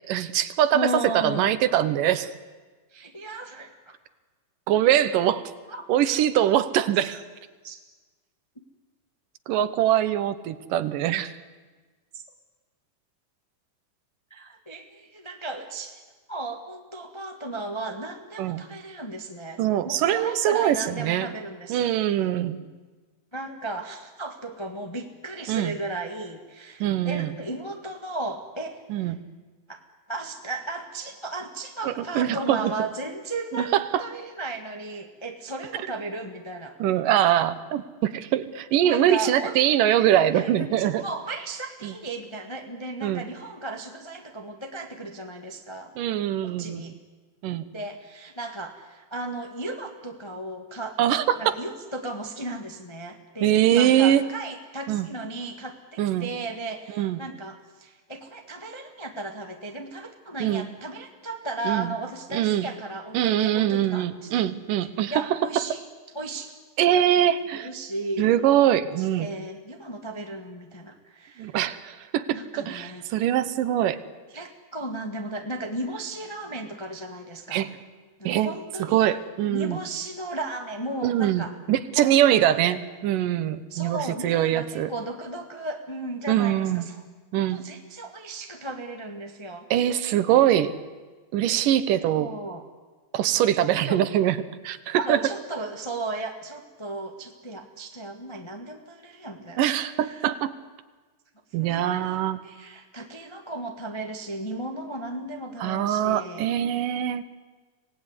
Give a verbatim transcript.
ちくわ食べさせたら泣いてたんで。いや、それごめんと思って、美味しいと思ったんだよ。ちくわ怖いよって言ってたんで。え、なんかうちのほんとパートナーは何でうん。も食べれるんですね。そう、それも怖いくらいすごいすよね。何でも食べるんでうす。ーん。なんか母とかもびっくりするぐうん。らい、うんで、なんかうん。妹の、え、うん。ああしたあっちのあっちのパートナーは全然何でも食べれないのに、え、それも食べる？みたいな。うん、ああ、いいの、無理しなんか、おなくていいのよぐらいのね。え、そもう無理しなくてうん。いいねみたいな。で、なんか日うん。本から食材とか持って帰ってくるじゃないですか。うんこっちに。うんうんうん。うん。で、なんか、あの、湯葉とかをか、なんかあ、柚子とかも好きなんですね。で、なんか高ええ。い、高いのうん。に買ってきて、うん。で、うん。なんか、え、これ食べれるんやったら食べて、でも食べたくないんや、うん。食べれんかったら、あの、うん。私大好きやうん。から置うんいといて、置いといてなって言って、うんうんうんうんうん。いや、美味しい、美味しいえとかって言ってえ、くれるし、すごい。マジうん。で、湯葉も食べるんみたいな。なんかね、それはすごい。結構なんでもだ、なんか煮干しラーメンとかあるじゃないですか。え、なんかえ、本当にすごい。う煮干ん。しのラーメン、もうなんか、うん。めっちゃ匂いがね。うん。煮干しそう、強いなんか結構やつ。独特、うん、じうゃないですか。そん。うん。もう全然美味しく食べれるんですよ。えー、すごい。嬉しいけど、そう。こっそり食べられなでも、いね。なんかちょっと、そう、いや、ちょっと、ちょっとや、ちょっとやんない、何でも食べれるやん、みたいな。いやほんまに、ー、タケノコも食べるし、煮物も何でも食べるあー、し、え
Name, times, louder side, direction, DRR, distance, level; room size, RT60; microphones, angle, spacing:
voice 1, 0.1-2.3 4.7-5.5 5.9-7.2 9.5-11.4 18.4-18.7 19.6-21.3 21.7-22.6 25.5-25.8 26.8-27.3 28.9-29.2 31.8-32.7 33.5-34.1 36.8-41.0 41.8-42.0 43.0-43.3 46.0-46.9 47.4-47.6 51.0-51.6 53.4-54.2 54.9-55.1 56.0-56.3 56.9-57.3 60.4-60.7 61.6-62.0 62.3-62.7 63.1-65.6 66.8-67.7 68.2-69.3 71.4-74.0 77.5-77.7 78.3-78.5 78.8-79.8 81.0-84.9 86.3-86.9 87.3-87.6 89.7-90.7 91.3-92.3 93.1-95.2 99.6-100.5 101.5-102.4 105.6-107.2, right 11 dB, 80° right, 13 dB, 2.6 m, -23 dB
voice 2, 0.7-1.6 2.9-3.7 5.7-5.9 7.6-7.8 14.3-16.0 16.3-21.9 23.3-29.1 29.7-29.8 30.1-36.8 38.8-39.6 40.0-40.6 41.0-45.9 46.4-46.9 47.7-51.0 51.4-64.3 65.1-65.8 66.1-66.5 66.9-67.3 67.6-68.3 69.2-71.6 72.3-73.0 74.3-77.7 78.2-79.1 79.5-81.5 82.0-82.4 83.7-86.9 87.5-89.7 92.1-92.6 93.6-94.0 95.0-99.6 100.1-100.2 101.6-106.5, right 2 dB, 20° left, 4 dB, 0.7 m, -35 dB
24.5 x 18.0 x 9.8 m, 1.3 s
omnidirectional pair, 3.9 m